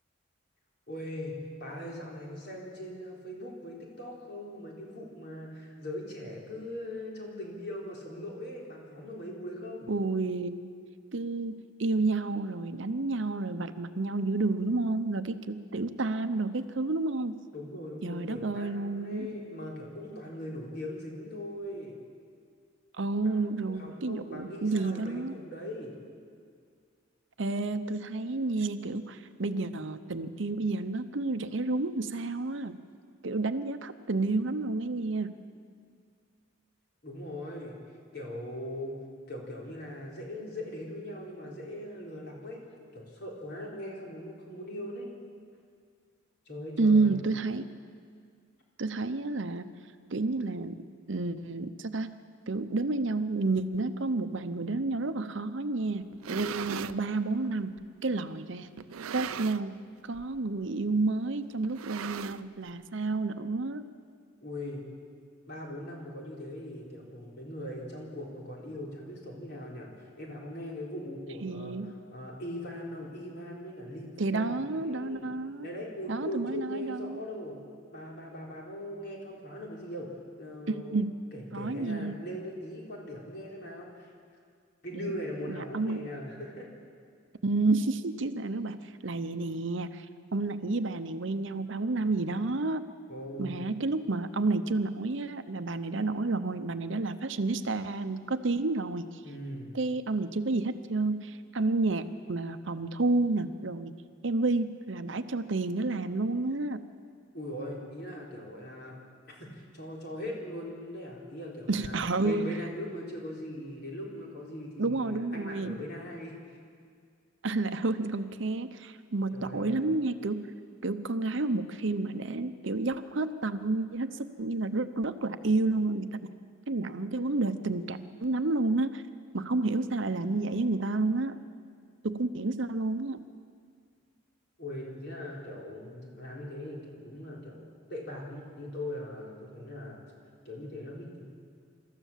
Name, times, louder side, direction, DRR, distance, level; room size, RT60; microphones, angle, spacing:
voice 1, 0.9-9.9 17.5-22.0 23.2-23.4 23.7-25.9 37.0-39.0 39.3-45.1 46.5-47.2 64.4-64.9 65.5-75.3 75.6-77.6 77.9-80.1 80.4-81.0 81.3-84.1 84.8-86.7 93.1-93.6 99.2-99.7 107.3-108.9 109.3-116.6 119.3-119.8 134.6-140.0 140.4-141.2, left 1 dB, 50° left, -2 dB, 4.1 m, -40 dB
voice 2, 9.9-10.7 11.1-17.4 18.0-19.3 22.9-25.3 27.4-32.8 33.2-35.3 46.8-47.7 48.8-49.7 50.1-50.8 51.1-52.1 52.5-57.7 58.0-58.7 59.1-59.8 60.0-63.8 71.4-71.9 74.2-75.7 76.1-77.2 80.7-81.1 81.5-82.1 85.5-86.1 87.4-90.1 90.3-92.8 93.4-99.1 99.7-103.9 104.2-106.8 111.7-112.5 114.8-115.8 117.4-120.4 120.8-126.3 126.7-129.0 129.3-131.4 132.0-133.2, right 3 dB, 60° right, 10 dB, 0.8 m, -30 dB
sound 1, 56.0-57.0 57.8-57.9 58.8-59.8 60.1-60.4 60.6-60.7 61.6-62.7, right 7 dB, 90° right, 0.5 m, -39 dB
26.0 x 13.5 x 7.4 m, 2.1 s
head